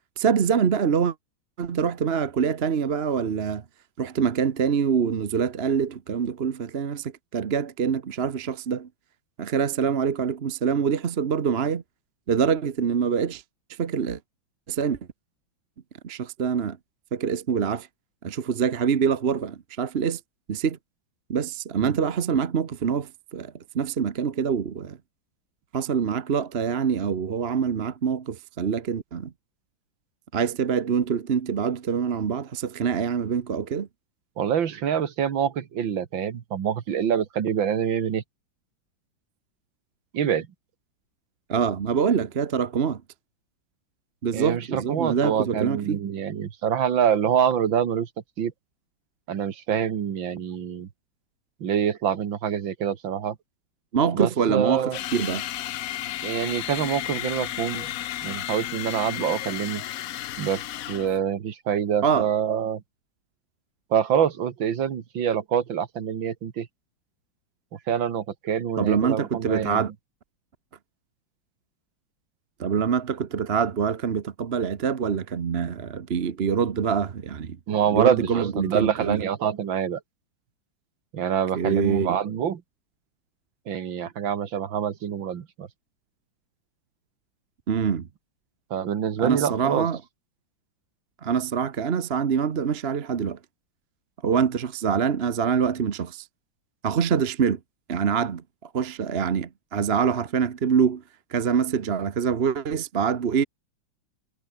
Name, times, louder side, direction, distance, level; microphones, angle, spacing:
voice 1, 0.2-1.1 1.6-3.6 4.0-8.9 9.4-11.8 12.3-13.4 13.7-14.2 14.7-15.0 16.0-16.8 17.1-17.9 18.2-20.2 20.5-20.8 21.3-25.0 25.7-29.3 30.3-33.9 41.5-43.0 44.2-46.0 53.9-55.4 62.0-62.3 68.8-69.9 72.6-77.6 77.9-79.2 81.5-82.2 87.7-88.1 89.2-90.0 91.2-93.4 94.2-96.3 96.8-97.6 97.9-101.0 101.3-103.4, right 7 dB, 40° right, 0.9 m, -25 dB
voice 2, 34.4-38.2 40.1-40.5 44.3-48.1 48.4-48.5 49.3-50.9 51.6-53.4 54.1-55.0 56.2-57.9 58.2-59.8 60.4-62.8 63.9-66.7 67.7-69.8 77.7-80.0 81.1-82.6 83.7-85.7 88.7-89.9, right 8 dB, 75° right, 2.2 m, -26 dB
sound 1, 54.9-61.2, left 13 dB, 75° left, 0.8 m, -33 dB
omnidirectional pair, 2.1 m